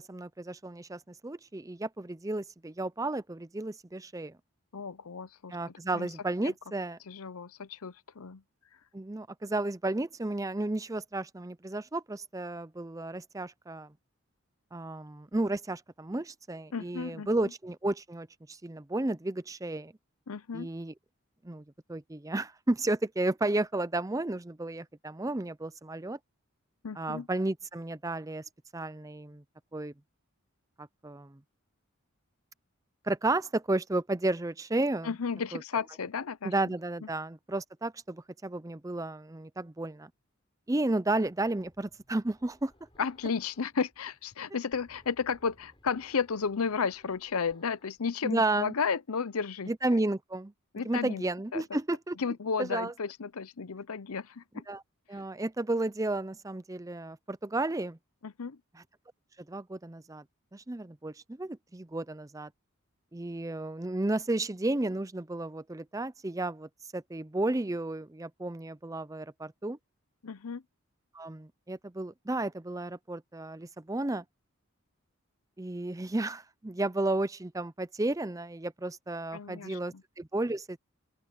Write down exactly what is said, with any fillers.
со мной произошел несчастный случай, и я повредила себе я упала и повредила себе шею. Ого, А, слушай, это прям оказалась в совсем как-то больнице. тяжело, сочувствую. Ну, оказалась в больнице, у меня, ну, ничего страшного не произошло, просто была растяжка, ам, ну, растяжка там мышцы, Мгм, и было мгм. очень очень очень сильно больно двигать шеей. Мгм. И, ну, и в итоге я всё-таки поехала домой, нужно было ехать домой, у меня был самолет. А, в Мгм. больнице мне дали специальный такой, как, эм каркас такой, чтобы поддерживать шею, Мгм. Для такой прямо фиксации, да, наверно? Мгм. да-да-да-да-да, просто так, чтобы хотя бы мне было, ну, не так больно. И, ну, дали дали мне парацетамол. Отлично. Ш то есть это это как вот конфету зубной врач вручает, да? То есть ничем не Да. помогает, но держи. Витаминку, Витаминку, гематоген. да-да. Гем во, да, Пожалуйста. точно точно, гематоген. Да, а, это было дело на самом деле в Португалии. Мгм. Это было уже два года назад, даже, наверно, больше, наверно, три года назад. И, н на следующий день мне нужно было вот улетать, и я вот с этой болью, я помню, я была в аэропорту. Мгм. Ам, это был да, это был аэропорт, а, Лиссабона. И я я была очень там потеряна, и я просто ходила с Конечно. этой болью, с эт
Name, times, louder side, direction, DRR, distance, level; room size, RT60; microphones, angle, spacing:
voice 1, 0.0-4.4 5.5-7.0 8.9-13.9 14.7-19.9 20.5-20.9 21.4-21.6 21.9-26.2 27.0-28.4 28.7-29.4 29.7-29.9 30.8-31.4 33.0-35.1 35.5-35.6 36.4-40.1 40.7-42.7 48.2-48.7 49.7-50.5 50.8-52.2 52.6-52.9 54.7-54.8 55.1-58.0 58.8-58.9 59.5-60.2 60.5-62.5 63.1-69.8 71.1-74.2 75.6-80.8, right 2 dB, 15° right, 0.5 m, -33 dB
voice 2, 4.7-5.6 5.9-6.1 6.4-6.5 7.1-8.4 16.7-17.3 20.3-20.7 26.8-27.3 35.0-36.7 43.0-49.7 50.7-51.2 51.5-51.8 52.2-54.6 58.2-58.6 70.2-70.6 79.3-80.0, left 5 dB, 85° left, 0.7 m, -33 dB
sound 1, 41.3-48.0, left 1 dB, 25° left, 5.5 m, -64 dB
open air
head